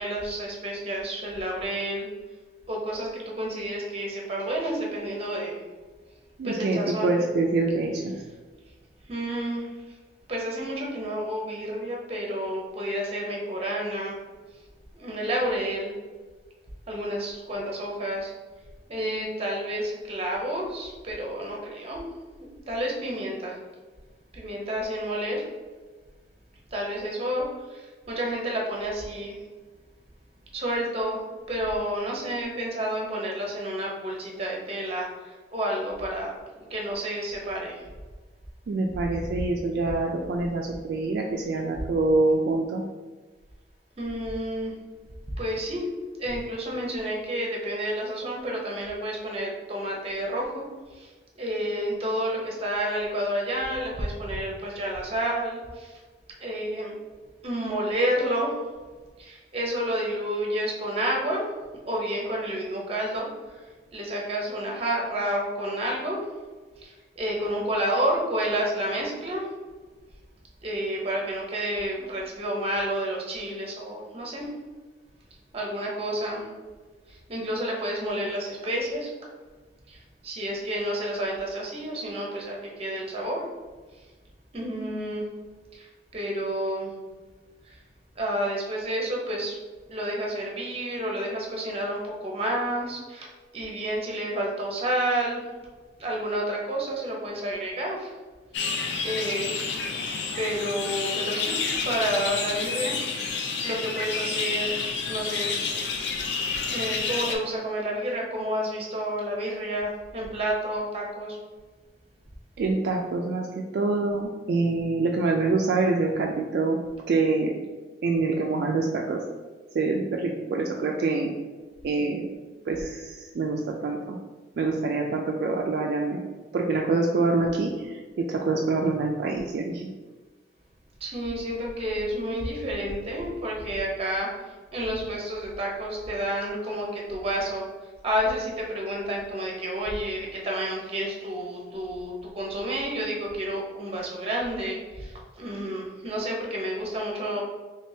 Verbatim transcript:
los especias, el laurel o cosas que tú consideres que sepan buenas dependiendo de pues el ¿Qué tipo sazón. de especias le echas? Mm, pues hace mucho que no hago birria, pero podría ser mejorana, el laurel, algunas cuantas hojas, eh, tal vez clavos, pero no creo. Tal vez pimienta, pimienta sin moler, tal vez eso. Mucha gente la pone así suelto, pero no sé, he pensado en ponerlas en una bolsita de tela o algo para que no se separe. Me parece, y eso ya lo pones a sofreír a que se haga todo junto. Mm, pues sí, e incluso mencioné que depende de la sazón, pero también le puedes poner tomate rojo. Eh, todo lo que está en la licuadora ya, le puedes poner pues ya la sal, eh, molerlo, eso lo diluyes con agua o bien con el mismo caldo, le sacas una jarra con algo, eh, con un colador cuelas la mezcla eh, para que no quede residuo malo de los chiles o no sé, alguna cosa. Incluso le puedes moler las especias si es que no se las aventas así, o si no, pues a que quede el sabor. Mm, pero uh, después de eso pues lo dejas hervir o lo dejas cocinar un poco más, y bien si le faltó sal, alguna otra cosa se lo puedes agregar, eh, pero, pero sí, para la birria lo que puedes hacer, no sé, eh, ¿cómo te gusta comer la birria? ¿Cómo has visto la birria? ¿En plato, tacos? En tacos más que todo. Y lo que más me gusta ver es el caldito que, en el que mojan los tacos. Se ve súper rico, por eso creo que eh, pues me gusta tanto. Me gustaría tanto probarlo allá, porque una cosa es probarlo aquí y otra cosa es probarlo en el país y aquí. Sí, siento que es muy diferente porque acá en los puestos de tacos te dan como que tu vaso. A veces sí te preguntan como de que, oye, ¿de qué tamaño quieres tu, tu, tu consomé? Yo digo, quiero un vaso grande. Mm, no sé, porque me gusta mucho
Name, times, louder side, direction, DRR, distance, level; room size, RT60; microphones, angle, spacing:
voice 1, 0.0-2.1 2.7-5.5 6.4-7.1 9.1-9.7 10.3-14.2 14.9-15.9 16.9-18.3 18.9-22.0 22.4-23.6 24.3-25.4 26.7-27.4 27.7-29.4 30.5-31.2 31.5-35.1 35.5-37.8 44.0-44.7 45.4-45.8 46.2-50.6 51.0-51.1 51.4-55.9 56.4-56.9 57.4-58.5 59.2-61.4 61.9-63.3 63.9-66.2 66.8-69.5 70.6-74.5 75.5-76.4 77.3-79.1 79.9-80.0 80.2-83.5 84.5-85.2 85.7-85.9 86.1-86.9 87.7-87.8 88.2-89.6 89.9-95.4 96.0-98.1 99.0-99.5 100.4-101.5 101.8-103.3 103.6-105.5 106.7-111.4 131.0-134.3 134.7-137.7 138.0-147.4, right 1 dB, 35° right, -1 dB, 0.7 m, -30 dB
voice 2, 6.4-8.2 38.7-42.8 112.6-116.8 117.1-117.6 118.0-119.2 119.7-121.3 121.8-122.3 122.7-124.2 124.6-126.2 126.5-129.9, right 3 dB, 60° right, 0 dB, 0.3 m, -26 dB
sound 1, 98.5-107.4, left 5 dB, 65° left, 0.5 m, -29 dB
3.5 x 3.4 x 2.7 m, 1.3 s
head